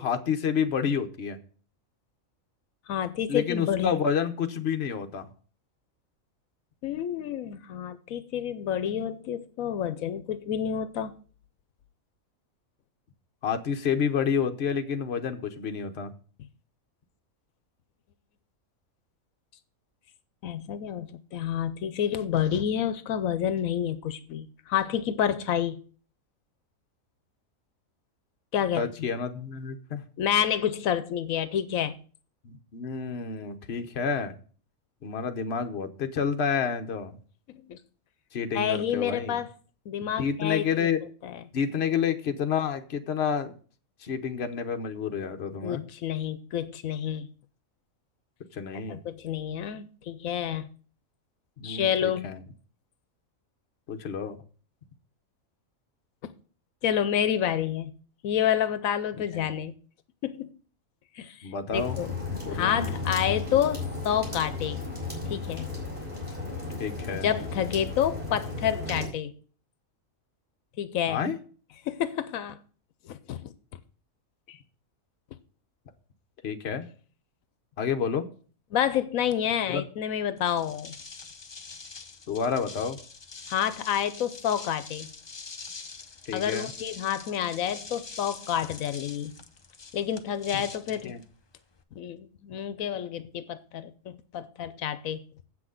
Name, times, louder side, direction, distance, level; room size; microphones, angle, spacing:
voice 1, 0.0-1.4 3.3-5.3 13.4-16.1 28.8-30.0 32.4-34.4 35.0-37.2 38.3-39.4 40.0-41.0 41.5-43.5 44.0-45.8 48.5-49.0 51.6-52.4 53.9-54.4 59.3-59.5 61.4-62.0 62.4-62.9 66.8-67.3 71.1-71.4 76.4-76.9 77.8-78.3 79.7-79.8 82.3-83.0 86.3-86.7 91.0-91.2, left 6 dB, 55° left, 1.1 m, -29 dB
voice 2, 2.9-3.9 6.8-11.1 20.4-25.8 28.5-28.9 30.2-31.9 37.7-37.8 38.5-39.5 39.9-40.9 41.2-41.4 45.6-47.3 48.9-50.7 51.6-52.4 56.8-57.9 58.2-59.7 60.2-60.5 61.2-62.1 62.5-64.8 65.3-65.7 67.2-69.3 70.8-71.2 71.9-72.6 73.1-73.5 74.5-74.6 78.7-80.9 83.5-85.1 86.3-89.3 89.9-91.1 92.0-95.2, left 9 dB, 85° left, 1.1 m, -29 dB
sound 1, 61.7-69.1, left 3 dB, 5° right, 4.3 m, -34 dB
sound 2, 80.4-91.8, left 4 dB, 35° left, 0.4 m, -44 dB
7.9 x 6.1 x 7.6 m
omnidirectional pair, 1.4 m